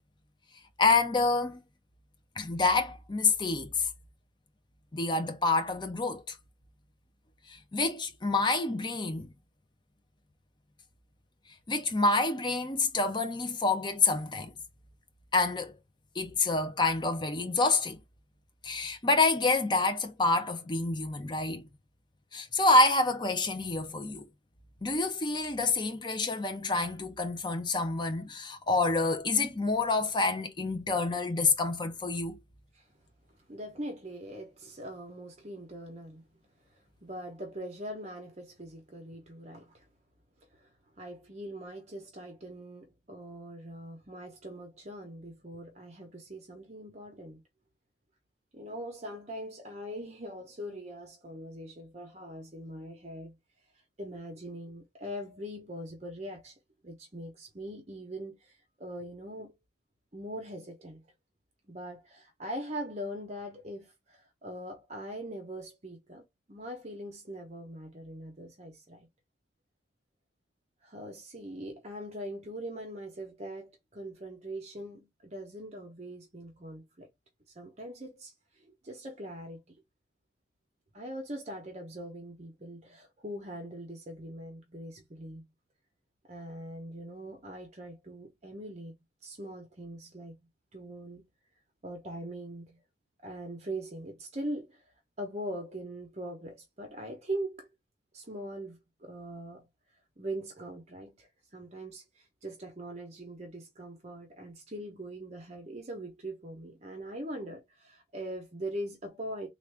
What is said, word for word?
And uh, that mistakes, they are the part of the growth, which my brain, which my brain stubbornly forgets sometimes. And it's uh, kind of very exhausting. But I guess that's a part of being human, right? So I have a question here for you. Do you feel the same pressure when trying to confront someone, or uh, is it more of an internal discomfort for you? Definitely, it's uh, mostly internal, but the pressure manifests physically too, right? I feel my chest tighten or uh, my stomach churn before I have to say something important. You know, sometimes I also rehearse conversation for hours in my head, imagining every possible reaction, which makes me even, uh, you know, more hesitant. But I have learned that if uh, I never speak up, my feelings never matter in others' eyes, right? Uh, see, I'm trying to remind myself that confrontation doesn't always mean conflict. Sometimes it's just a clarity. I also started observing people who handle disagreement gracefully, and you know, I try to emulate small things like tone or timing and phrasing. It's still a work in progress, but I think small uh, wins count, right? Sometimes just acknowledging the discomfort and still going ahead is a victory for me. And I wonder if there is a point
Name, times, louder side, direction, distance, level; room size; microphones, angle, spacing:
voice 1, 0.8-1.6 2.4-3.9 4.9-6.4 7.5-9.3 11.7-14.5 15.3-15.7 16.2-18.0 18.6-21.7 22.3-24.3 24.8-32.4, left 3 dB, 25° left, 0.5 m, -27 dB
voice 2, 33.5-36.2 36.7-39.8 40.5-40.7 41.0-47.4 48.5-53.3 54.0-56.5 56.8-59.5 60.1-61.0 61.7-69.1 70.8-77.1 77.5-79.8 80.9-85.4 86.3-88.9 89.2-91.2 91.8-92.8 93.2-94.8 95.2-97.7 98.1-99.7 100.2-109.5, right 1 dB, 35° right, 0.8 m, -42 dB
3.5 x 2.5 x 3.3 m
head